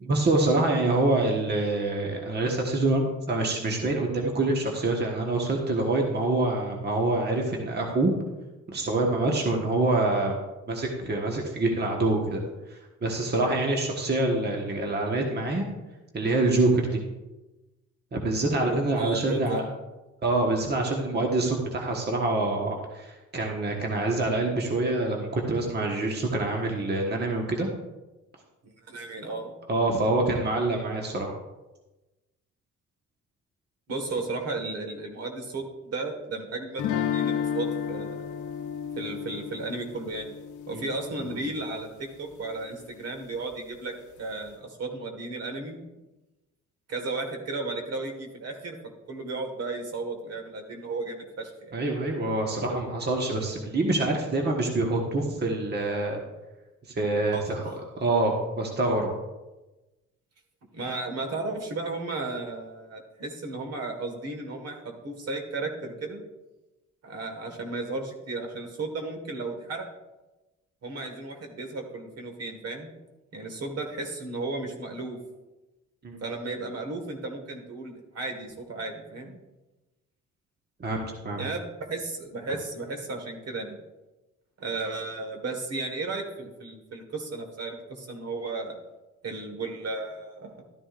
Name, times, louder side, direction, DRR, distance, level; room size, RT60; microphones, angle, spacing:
voice 1, 0.0-8.1 8.7-10.4 10.7-12.4 12.7-15.6 16.1-17.0 18.1-19.6 20.2-27.7 29.7-31.3 40.7-40.8 51.7-56.2 56.9-57.6 58.0-59.1 76.0-76.2 80.8-81.4, right 2 dB, 35° right, 1 dB, 1.4 m, -26 dB
voice 2, 18.9-19.6 28.6-29.5 33.9-38.3 38.9-40.3 40.7-45.8 46.9-48.8 49.1-51.8 52.7-52.8 57.3-57.5 60.7-66.2 67.0-69.9 70.8-72.9 73.3-75.2 76.2-79.4 81.4-81.6 81.9-83.8 84.6-88.8 89.2-90.6, right 3 dB, 55° right, 4 dB, 1.7 m, -34 dB
sound 1, 36.8-41.7, left 8 dB, 75° left, 0.7 m, -32 dB
12.5 x 9.9 x 2.5 m, 1.1 s
cardioid pair, 90°, 30 cm